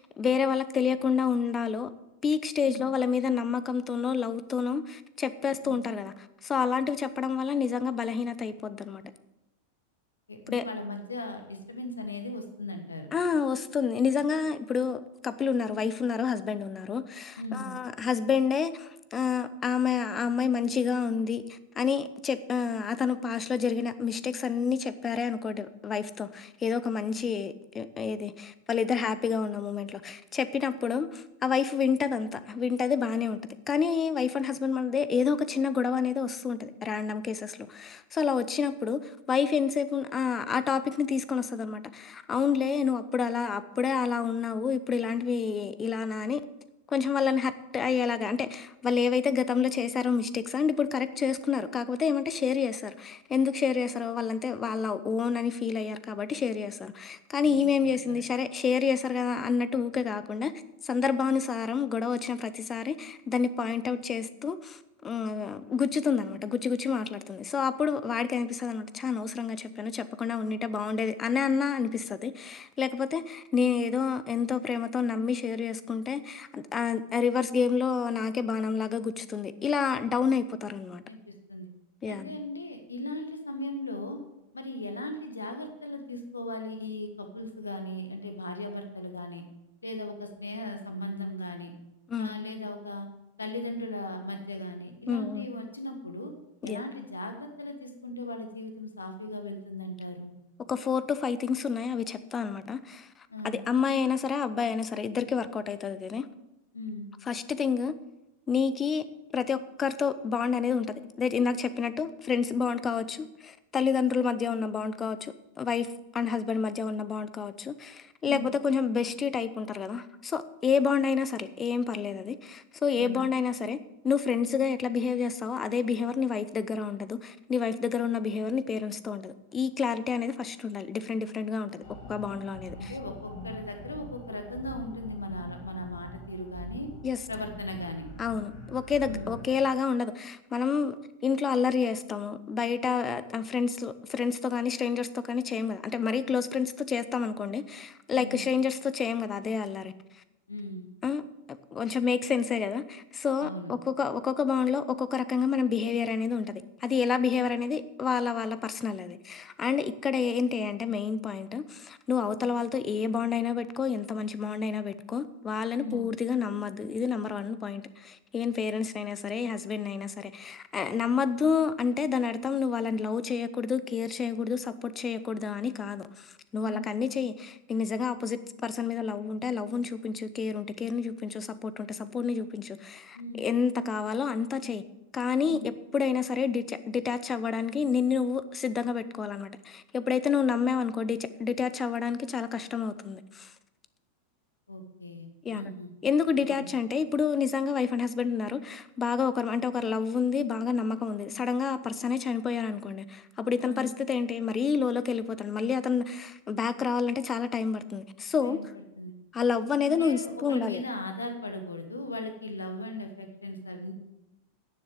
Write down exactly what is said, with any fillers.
వేరే వాళ్ళకి తెలియకుండా ఉండాలో, పీక్ స్టేజ్‌లో వాళ్ళ మీద నమ్మకంతోనో, లవ్‌తోనో చెప్పేస్తూ ఉంటారు గదా! సో, అలాంటివి చెప్పడం వల్ల నిజంగా బలహీనత అయిపోద్దనమాట. ఇప్పుడే వాళ్ళ మధ్య డిస్టర్బెన్స్ అనేది వస్తుందంటారు. ఆ! వస్తుంది. నిజంగా ఇప్పుడు కపుల్ ఉన్నారు. వైఫ్ ఉన్నారు, హస్బెండ్ ఉన్నారు. హ్మ్. ఆహ్, హస్బెండే ఆహ్, ఆమె ఆ అమ్మాయి మంచిగా ఉంది అని చెప్ ఆహ్, అతను పాస్ట్‌లో జరిగిన మిస్టేక్స్ అన్నీ చెప్పారే అనుకోండి వైఫ్‌తో. ఏదో ఒక మంచి ఎ ఏది వాళ్ళిద్దరు హ్యాపీగా ఉన్న మూమెంట్‌లో. చెప్పినప్పుడు ఆ వైఫ్ వింటదంతా. వింటది బానే ఉంటది. కానీ వైఫ్ అండ్ హస్బెండ్ మధ్య ఏదో ఒక చిన్న గొడవ అనేది వస్తూ ఉంటది ర్యాండమ్ కేసెస్‌లో. సో, అలా వచ్చినప్పుడు వైఫ్ ఎంతసేపు ఆ! ఆ టాపిక్‌ని తీసుకొనొస్తదనమాట. అవునులే నువ్వు అప్పుడు అలా అప్పుడే అలా ఉన్నావు. ఇప్పుడు ఇలాంటివి ఇలానా అని కొంచెం వాళ్ళని హర్ట్ అయ్యేలాగా అంటే వాళ్ళు ఏవైతే గతంలో చేశారో మిస్టేక్స్ అండ్ ఇప్పుడు కరెక్ట్ చేసుకున్నారు. కాకపోతే ఏమంటే షేర్ చేస్తారు. ఎందుకు షేర్ చేస్తారు? వాళ్ళంతే వాళ్ళ ఓన్ అని ఫీల్ అయ్యారు కాబట్టి షేర్ చేస్తారు. కానీ ఈమె ఏం చేసింది? సరే షేర్ చేశారు కదా అన్నట్టు ఊకే కాకుండా సందర్భానుసారం గొడవ వచ్చిన ప్రతిసారి దాన్ని పాయింట్ ఔట్ చేస్తూ హ్మ్. గుచ్చుతుందనమాట. గుచ్చి గుచ్చి మాట్లాడుతుంది. సో, అప్పుడు వాడికి అనిపిస్తదనమాట. ఛ! అనవసరంగా చెప్పాను. చెప్పకుండా ఉండింటే బావుండేది అని అన్నా అనిపిస్తది. లేకపోతే నేనేదో ఎంతో ప్రేమతో నమ్మి షేర్ చేసుకుంటే ఆహ్, రివర్స్ గేమ్‌లో నాకే బాణంలాగా గుచ్చుతుంది. ఇలా డౌన్ అయిపోతారనమాట. అనిపిస్తుంది. యాహ్! అయితే అండి ఇలాంటి సమయంలో మరి ఎలాంటి జాగ్రత్తలు తీసుకోవాలి? ఈ కపుల్స్ గాని, అంటే భార్యాభర్తలు గాని, లేదా ఒక స్నేహ సంబంధం గాని, హ్మ్. ఆహ్, లేదా ఒక తల్లిదండ్రుల మధ్య గాని, హ్మ్. హ్మ్. ఇలాంటివి వచ్చినప్పుడు యాహ్! ఎలాంటి జాగ్రత్తలు తీసుకుంటే వాళ్ళ జీవితం సాఫీగా వెళ్తుందంటారు? ఒక నాలుగు ఐదు థింగ్స్ ఉన్నాయి. అవి చెప్తా అనమాట. ఆ! అది అమ్మాయి అయినా సరే, అబ్బాయి అయినా సరే ఇద్దరికీ వర్కౌట్ అయితదిది. హ్మ్. ఫస్ట్ థింగ్ నీకి ప్రతి ఒక్కరితో బాండ్ అనేది ఉంటది. లైక్ ఇందాక చెప్పినట్టు ఫ్రెండ్స్ బాండ్ కావచ్చు, తల్లిదండ్రుల మధ్య ఉన్న బాండ్ కావచ్చు, వైఫ్ అండ్ హస్బెండ్ మధ్య ఉన్న బాండ్ కావచ్చు, హ్మ్. లేకపోతే కొంచెం బెస్టీ టైప్ ఉంటారు కదా! సో, ఏ బాండ్ అయినా సరే ఏం పర్లేదది. సో, ఏ హ్మ్. బాండ్ అయినా సరే నువ్వు ఫ్రెండ్స్‌గా ఎట్లా బిహేవ్ చేస్తావో అదే బిహేవియర్ నీ వైఫ్ దగ్గర ఉండదు. నీ వైఫ్ దగ్గర ఉన్న బిహేవియర్ నీ పేరెంట్స్‌తో ఉండదు. ఈ క్లారిటీ అనేది ఫస్ట్ ఉండాలి. డిఫరెంట్ డిఫరెంట్‌గా ఉంటది ఒక్క బాండ్‌లో అనేది. అంటే ఒక్కొక్కరి దగ్గర ఒక్కొక్క రకంగా ఉంటుంది మన అల మన మాట తీరు గాని, యెస్. ప్రవర్తన గాని. అవును. ఒకే దగ్ హ్మ్. ఒకేలాగా ఉండదు. మనం ఇంట్లో అల్లరి చేస్తాము. బయట ఆహ్, ఫ్రెండ్స్ ఫ్రెండ్స్‌తో కానీ, స్ట్రేంజర్స్‌తో కానీ చేయం కదా! అంటే మరీ క్లోజ్ ఫ్రెండ్స్‌తో చేస్తామనుకోండి. లైక్ హ్మ్. స్ట్రేంజర్స్‌తో చేయం కదా! అదే అల్లరి. హ్మ్. ఆ! కొంచెం మేక్ సెన్సే గదా! సో, అవును. ఒక్కొక్క ఒక్కొక్క బాండ్‌లో ఒక్కొక్క రకంగా మనం బిహేవియర్ అనేది ఉంటది. అది ఎలా బిహేవియర్ అనేది వాళ్ళ వాళ్ళ పర్సనల్ అది. అండ్ ఇక్కడ ఏంటి అంటే మెయిన్ పాయింట్ నువ్వు అవతల వాళ్ళతో ఏ బాండ్ అయినా పెట్టుకో, ఎంత మంచి బాండ్ అయినా పెట్టుకో, వాళ్ళని హ్మ్. పూర్తిగా నమ్మద్దు. ఇది నంబర్ వన్ పాయింట్. ఈవెన్ పేరెంట్స్‌నైనా సరే, హస్బెండ్‌నైనా సరే. ఆహ్, నమ్మద్దు అంటే దాని అర్థం నువ్వు వాళ్ళని లవ్ చేయకూడదు, కేర్ చేయకూడదు, సపోర్ట్ చేయకూడదు అని కాదు. నువ్వు వాళ్ళకి అన్నీ చెయ్యి. నీకు నిజంగా ఆపోజిట్ పర్సన్ మీద లవ్ ఉంటే ఆ లవ్‌ని చూపించు. కేర్ ఉంటే కేర్‌ని చూపించు. సపోర్ట్ ఉంటే సపోర్ట్‌ని చూపించు. హ్మ్. ఎంత కావాలో అంత చెయ్యి. కానీ హ్మ్. ఎప్పుడైనా సరే డిటా డిటాచ్ అవ్వడానికి నిన్ను నువ్వు సిద్ధంగా పెట్టుకోవాలనమాట. ఎప్పుడైతే నువ్వు నమ్మావనుకో డిచ డిటాచ్ అవ్వడానికి చాలా కష్టమవుతుంది. ఓకే. యాహ్! హుహు. ఎందుకు ఓకే. డిటాచ్ అంటే ఇప్పుడు నిజంగా వైఫ్ అండ్ హస్బెండ్ ఉన్నారు. బాగా ఒకరు అంటే ఒకరు లవ్ ఉంది. బాగా నమ్మకం ఉంది. సడెన్‌గా ఆ పర్సనే చనిపోయారనుకోండి. అప్పుడు ఇతని హ్మ్. పరిస్థితి ఏంటి? మరీ లోలోకెళ్ళిపోతాడు. మళ్ళీ అతను బ్యాక్ రావాలంటే చాలా టైం పడుతుంది. సో, టైం పడుతుంది. ఆ లవ్ అనేది అంటే నువ్వు ఇస్తూ ఒకళ్ళ ఉండాలి. మీద ఆధారపడకూడదు. వాళ్ళకి లవ్ అండ్ అఫెక్షన్స్ అవి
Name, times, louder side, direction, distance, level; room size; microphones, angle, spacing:
voice 1, 0.0-1.9 2.2-6.1 6.4-9.0 10.5-10.6 13.1-33.4 33.7-46.4 46.9-60.5 60.8-81.0 82.0-82.4 92.1-92.4 95.1-95.5 96.6-96.8 100.6-103.1 103.4-106.3 107.3-107.9 108.5-109.0 109.3-115.9 116.1-123.8 124.0-131.8 132.1-132.9 137.0-137.2 138.2-141.0 141.2-149.9 151.0-176.3 176.5-184.8 185.1-185.6 185.9-193.5 195.4-195.6 196.0-208.6 209.3-210.8, left 6 dB, 20° left, 0.7 m, -29 dB
voice 2, 10.3-13.1 17.4-17.7 57.5-57.6 58.1-58.2 81.1-81.7 82.1-84.2 84.5-89.4 89.8-91.7 92.2-93.1 93.4-96.3 96.6-100.3 103.3-103.6 106.7-107.1 118.2-118.5 122.9-123.2 132.8-136.9 137.3-138.0 139.1-139.3 148.1-148.4 150.5-150.9 153.4-153.7 165.8-166.0 176.6-176.9 183.1-183.4 185.4-185.7 194.7-195.9 196.6-196.7 203.6-203.9 208.4-209.1 209.8-213.9, left 1 dB, 75° left, 1.4 m, -37 dB
sound 1, 131.8-139.4, left 1 dB, 50° left, 2.5 m, -44 dB
10.0 x 7.1 x 7.9 m
figure-of-eight pair, 90°, 0 cm